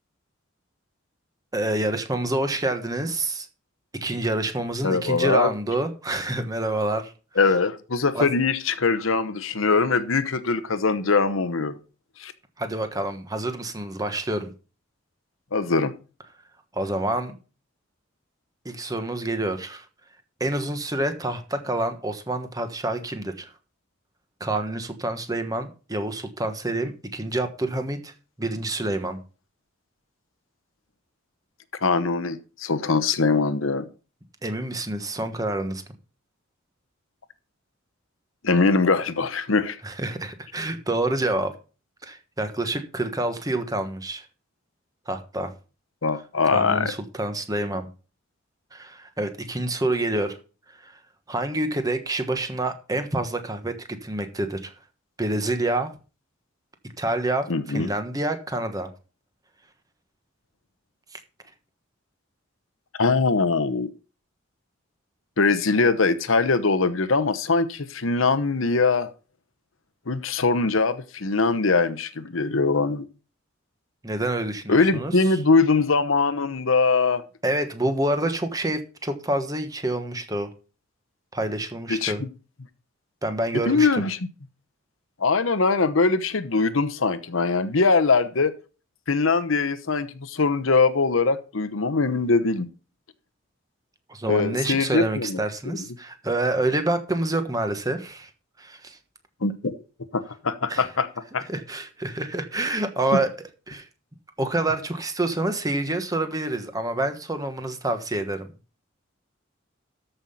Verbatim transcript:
Ee, yarışmamıza hoş geldiniz. İkinci yarışmamızın ikinci Merhabalar. raundu. Merhabalar. Evet, bu sefer Haz- iyi iş çıkaracağımı düşünüyorum ve büyük ödül kazanacağımı umuyorum. Hadi bakalım. Hazır mısınız? Başlıyorum. Hazırım. O zaman ilk sorunuz geliyor. En uzun süre tahtta kalan Osmanlı padişahı kimdir? Kanuni Sultan Süleyman, Yavuz Sultan Selim, ikinci Abdülhamit, birinci Süleyman. Kanuni Sultan Süleyman diyor. Emin misiniz? Son kararınız mı? Eminim galiba, bilmiyorum. Doğru cevap. Yaklaşık kırk altı yıl kalmış tahtta. Kanuni Ay, Sultan Süleyman. Evet, ikinci soru geliyor. Hangi ülkede kişi başına en fazla kahve tüketilmektedir? Brezilya, hı İtalya, hı. Finlandiya, Kanada. Ha, Brezilya'da, İtalya'da olabilir ama sanki Finlandiya, bu üç sorunun cevabı Finlandiya'ymış gibi geliyor bana. Neden öyle Öyle bir şey mi düşünüyorsunuz? duydum zamanında? Evet, bu bu arada çok şey çok fazla şey olmuştu. Hiç Paylaşılmıştı. Ben ben bilmiyorum. görmüştüm. Aynen aynen böyle bir şey duydum sanki ben yani. Bir yerlerde Finlandiya'yı sanki bu sorunun cevabı olarak duydum ama emin de değilim. O zaman Ee, ne şık Seyirciye söylemek sormak istersiniz? istiyorum. Ee, öyle bir hakkımız yok maalesef. Ama o kadar çok istiyorsanız seyirciye sorabiliriz. Ama ben sormamanızı tavsiye ederim.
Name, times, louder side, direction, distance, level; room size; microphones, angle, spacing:
voice 1, 1.5-3.5 3.9-7.1 8.1-8.3 12.6-14.5 16.7-17.3 18.6-19.9 20.4-23.5 24.4-28.1 28.4-29.2 34.4-35.8 39.8-41.5 42.0-44.3 45.1-45.5 46.4-47.9 48.7-50.4 50.8-50.9 51.3-54.7 55.2-55.9 57.0-58.9 74.0-75.4 77.4-80.5 81.3-82.2 83.2-84.1 94.1-98.3 98.6-99.0 100.7-100.9 101.5-103.3 103.7-103.9 104.4-108.5, right 1 dB, 20° right, 1.2 m, -27 dB
voice 2, 4.8-5.5 7.4-11.8 12.2-12.3 15.5-15.9 31.8-33.9 38.4-39.8 46.0-46.9 57.5-57.9 63.0-63.9 65.4-69.1 70.1-73.1 74.7-77.2 81.9-82.1 83.7-84.2 85.2-88.5 89.1-92.7 94.3-95.4 99.4-99.8 100.1-101.1 101.3-101.5, left 4 dB, 75° left, 1.0 m, -22 dB
13.5 x 5.7 x 5.6 m
head